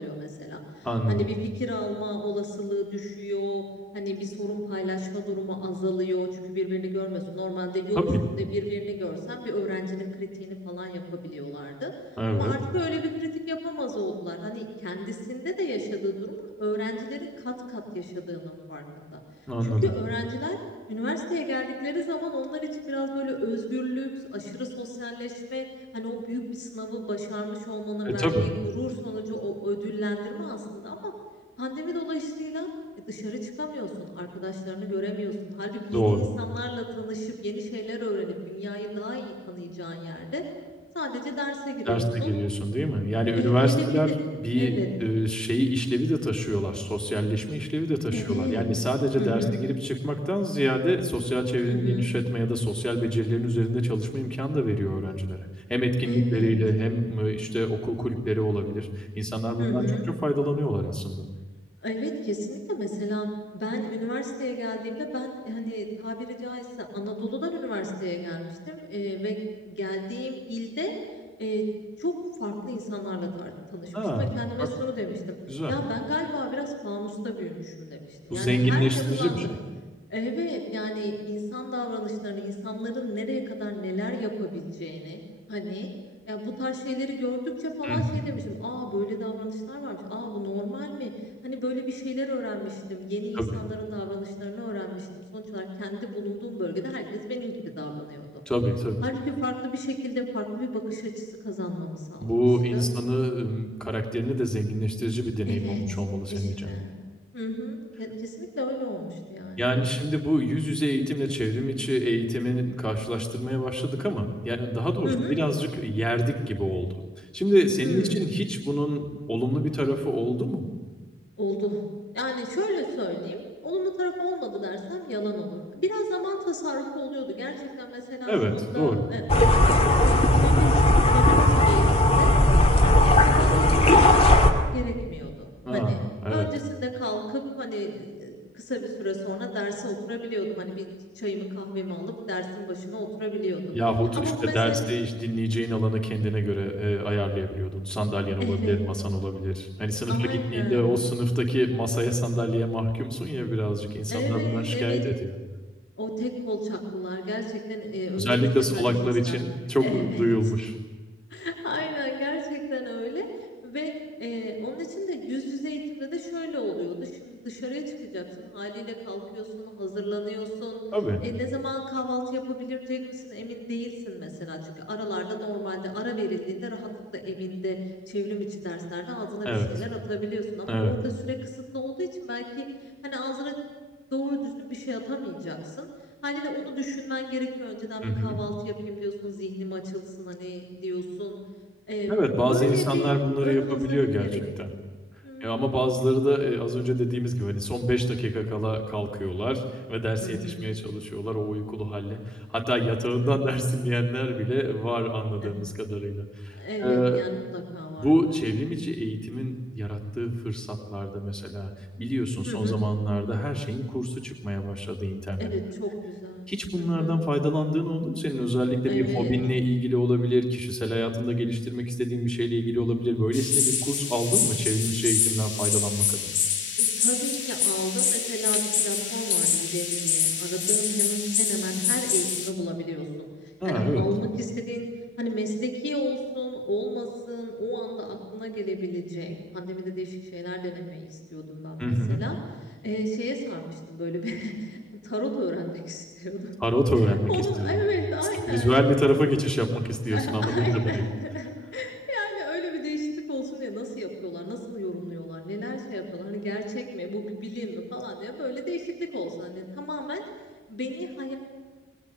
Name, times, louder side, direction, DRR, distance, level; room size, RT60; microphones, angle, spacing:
voice 1, 0.0-3.6 3.9-8.0 8.3-11.9 12.3-19.2 19.6-20.6 20.9-25.7 25.9-31.1 31.6-32.7 33.0-40.5 40.9-42.3 43.2-44.2 44.6-44.9 48.1-48.6 49.2-49.6 51.6-52.1 56.0-56.5 59.6-60.1 61.8-70.9 71.4-71.6 72.0-75.4 75.7-79.5 80.1-85.2 85.5-85.9 86.3-91.1 91.4-98.3 99.0-102.4 102.7-102.8 105.5-105.8 106.3-106.9 107.3-109.8 115.0-115.3 117.8-118.2 121.4-121.8 122.1-136.0 136.3-140.9 141.1-143.8 144.1-144.8 148.4-148.8 150.1-150.9 154.1-155.0 156.0-158.4 158.7-159.4 159.8-160.2 161.3-163.3 163.6-163.9 164.2-170.8 171.2-177.8 178.1-182.7 183.0-183.6 184.1-185.9 186.2-191.4 191.9-192.2 192.5-193.1 193.4-194.4 194.7-194.8 195.2-195.5 200.2-200.8 203.2-203.4 205.4-205.5 206.5-208.1 212.4-212.8 215.4-217.2 218.9-219.3 226.8-233.3 233.6-234.9 235.2-242.4 242.7-246.5 247.0-248.7 249.3-249.4 250.1-260.2 260.7-261.4, left 1 dB, 70° left, 2 dB, 3.8 m, -32 dB
voice 2, 0.8-1.3 7.9-8.2 12.2-12.5 19.5-19.9 28.0-28.5 35.9-36.3 41.9-44.1 44.4-59.8 60.2-61.3 73.9-74.3 74.6-74.7 75.5-75.7 78.3-79.4 87.8-88.3 93.3-93.6 98.5-99.0 102.2-106.7 109.6-116.9 117.2-120.7 128.3-129.0 135.7-136.5 143.7-155.3 158.2-160.7 170.9-171.2 179.5-179.7 180.7-180.9 188.0-188.4 192.1-194.3 194.6-194.7 195.4-207.2 208.0-211.7 212.0-215.5 216.5-226.4 233.6-234.0 241.8-242.2 246.6-247.3 247.6-247.8 248.5-251.0, equal, 5° left, 2 dB, 3.5 m, -26 dB
sound 1, 129.3-134.5, left 1 dB, 35° left, 2.6 m, -17 dB
sound 2, 223.3-232.5, left 9 dB, 90° left, 3.1 m, -26 dB
25.0 x 20.5 x 9.8 m, 1.3 s
head